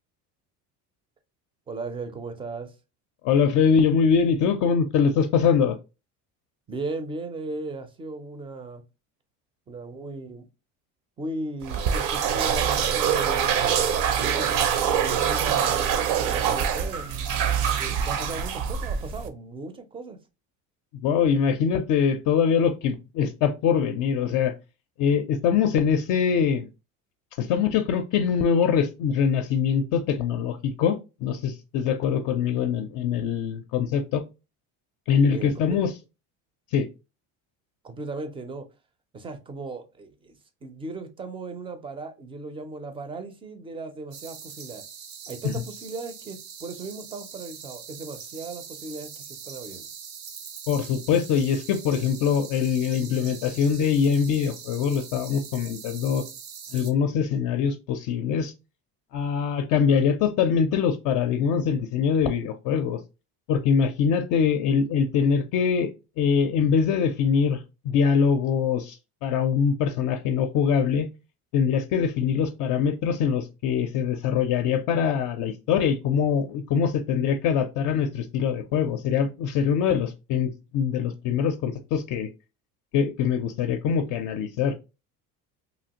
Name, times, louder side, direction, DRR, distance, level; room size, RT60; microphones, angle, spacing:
voice 1, 1.7-2.7 6.7-8.8 9.7-10.5 11.2-17.1 17.8-20.2 35.3-35.8 37.8-38.7 39.1-40.4 40.6-44.8 45.3-49.9, right 3 dB, 15° right, 8 dB, 0.4 m, -37 dB
voice 2, 3.2-5.8 21.0-24.5 25.0-26.7 27.4-34.2 35.1-35.9 36.7-36.9 45.4-45.5 50.7-56.2 56.7-58.5 59.1-63.0 63.5-65.9 66.2-71.1 71.5-82.3 82.9-84.7, left 7 dB, 60° left, 6 dB, 0.4 m, -23 dB
piss on the bath, 11.6-19.3, right 8 dB, 65° right, 0.6 m, -24 dB
sound 1, 44.1-56.9, right 7 dB, 90° right, 0.8 m, -42 dB
3.0 x 2.5 x 2.8 m, 0.28 s
cardioid pair, 140°, 35 cm